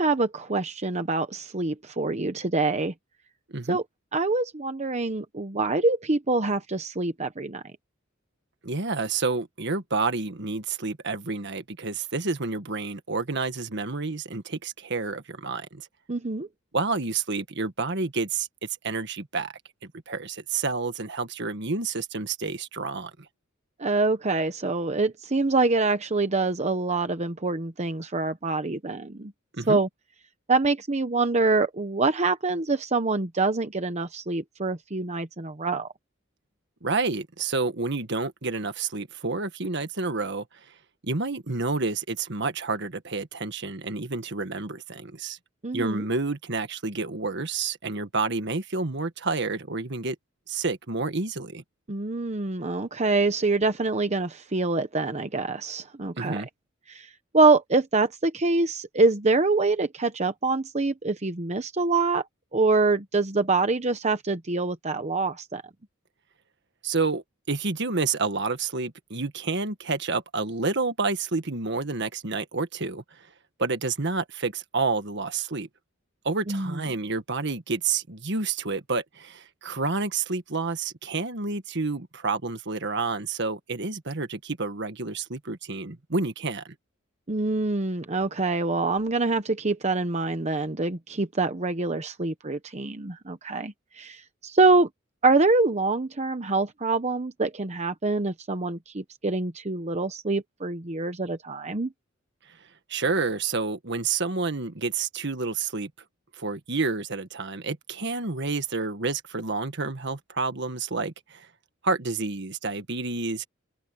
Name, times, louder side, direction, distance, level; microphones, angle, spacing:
voice 1, 0.0-2.9 3.7-3.8 4.1-7.6 16.1-16.5 23.8-29.3 29.7-29.9 30.5-35.9 45.6-46.1 51.9-56.4 56.9-57.1 57.3-62.2 62.5-65.6 76.5-76.7 87.3-94.9 95.2-101.9, right 3 dB, 35° right, 1.0 m, -25 dB
voice 2, 8.6-15.9 16.7-18.5 18.8-19.5 19.8-23.1 29.5-29.8 36.8-40.4 41.0-45.4 45.7-50.1 50.5-51.6 56.2-56.5 66.8-73.3 73.6-75.7 76.2-86.7 102.5-102.6 102.9-105.9 106.4-111.5 111.8-113.5, right 3 dB, 60° right, 1.6 m, -29 dB
head